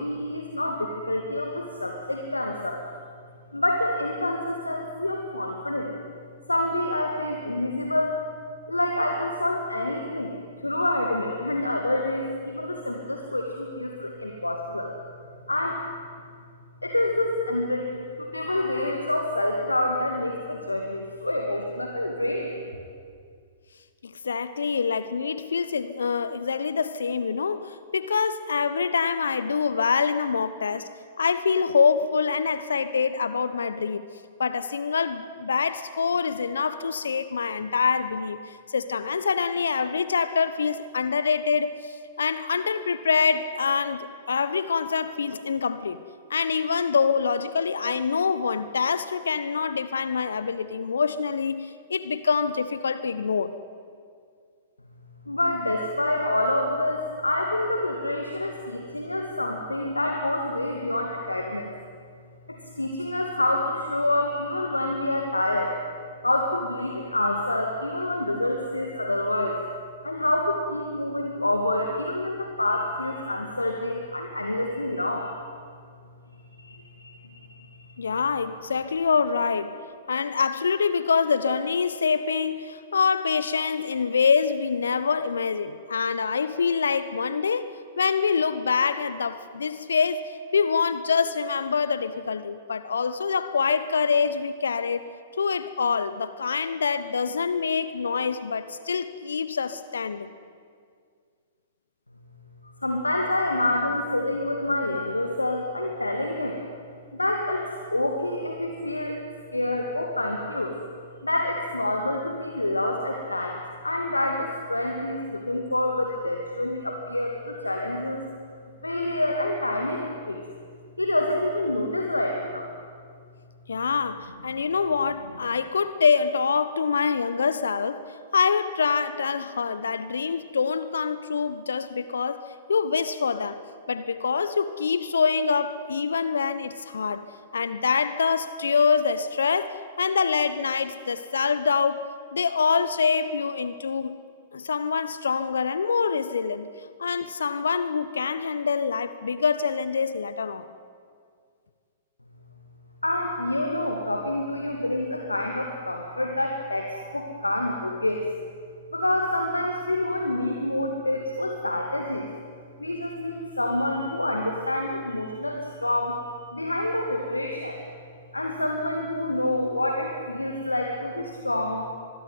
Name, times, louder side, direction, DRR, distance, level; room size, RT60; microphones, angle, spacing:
voice 1, 0.0-2.8 3.5-5.9 6.5-8.2 8.7-14.9 15.5-15.8 16.8-22.6 55.3-61.7 62.5-65.7 66.2-69.6 70.0-75.3 76.6-77.9 102.8-106.6 107.1-109.2 109.5-110.7 111.2-118.2 118.8-120.4 121.0-122.7 153.0-158.3 158.9-162.3 162.8-166.2 166.5-167.8 168.3-171.9, left 1 dB, 90° left, 2 dB, 2.5 m, -27 dB
voice 2, 24.0-30.9 31.2-34.1 34.4-46.0 46.3-53.5 78.0-79.8 80.1-87.7 88.0-95.1 95.4-100.3 123.7-128.0 128.3-132.4 132.7-133.6 133.9-137.2 137.5-142.0 142.3-144.1 144.5-146.7 147.0-150.7, left 5 dB, 70° left, 14 dB, 1.1 m, -25 dB
25.0 x 21.5 x 9.6 m, 2.2 s
figure-of-eight pair, 110°, 0 cm